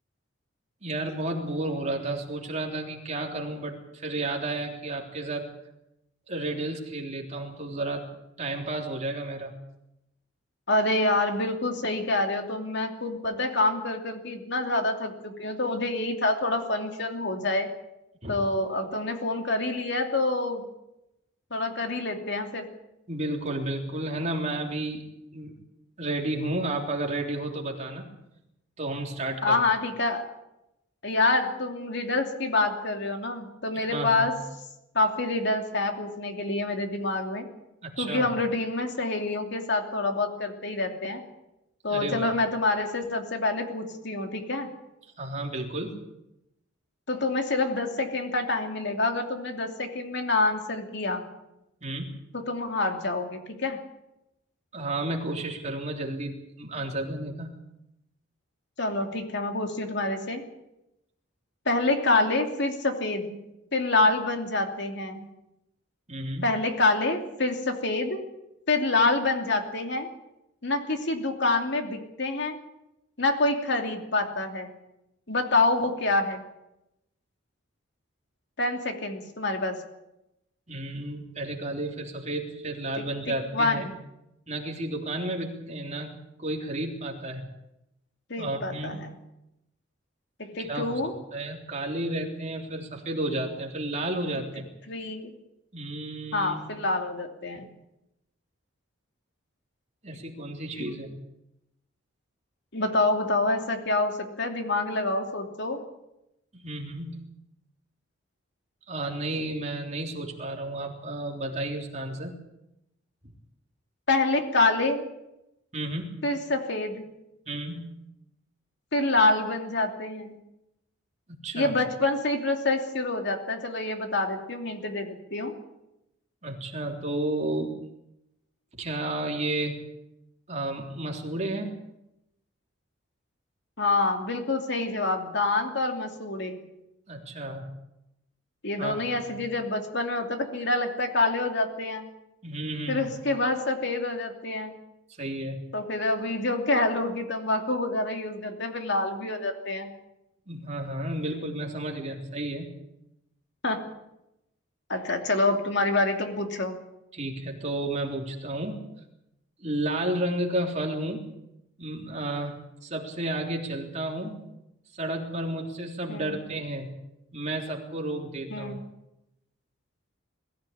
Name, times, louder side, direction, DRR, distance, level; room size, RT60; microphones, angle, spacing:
voice 1, 0.8-5.5 6.3-8.1 8.4-9.5 18.2-18.4 23.1-25.0 25.3-25.5 26.0-28.1 28.8-29.6 33.7-34.3 37.8-38.3 41.9-42.4 45.2-46.0 51.8-52.1 54.7-57.6 66.1-66.5 80.7-83.9 84.5-86.1 86.4-87.4 88.4-89.0 90.6-91.0 91.3-94.6 95.7-96.6 100.0-101.1 106.5-107.2 108.9-112.4 115.7-116.2 117.5-118.0 121.4-121.7 126.4-127.7 128.7-129.7 130.5-131.7 137.1-137.6 138.8-139.0 139.3-139.4 142.4-143.1 145.2-145.6 150.5-152.7 157.1-158.9 159.6-161.3 161.8-162.6 162.8-164.4 164.9-166.9 167.3-168.8, right 1 dB, 35° right, 1 dB, 3.4 m, -32 dB
voice 2, 10.7-17.7 18.3-20.7 21.5-22.7 29.4-30.3 31.0-34.4 34.9-37.5 38.0-41.2 41.8-44.7 47.1-51.2 52.3-53.8 58.8-60.4 61.6-63.4 63.7-65.2 66.4-68.2 68.7-70.1 70.6-72.6 73.2-74.7 75.3-76.4 78.6-79.8 83.0-83.9 88.3-89.1 90.4-91.1 94.9-95.3 96.3-97.7 100.8-100.9 102.7-105.8 114.1-115.0 116.2-117.1 118.9-120.3 121.5-125.5 133.8-136.6 138.6-142.1 142.9-144.7 145.7-149.9 153.6-153.8 154.9-156.8 166.1-166.4 168.5-168.8, left 2 dB, 60° left, 4 dB, 2.9 m, -27 dB
22.0 x 15.0 x 8.7 m, 0.88 s
head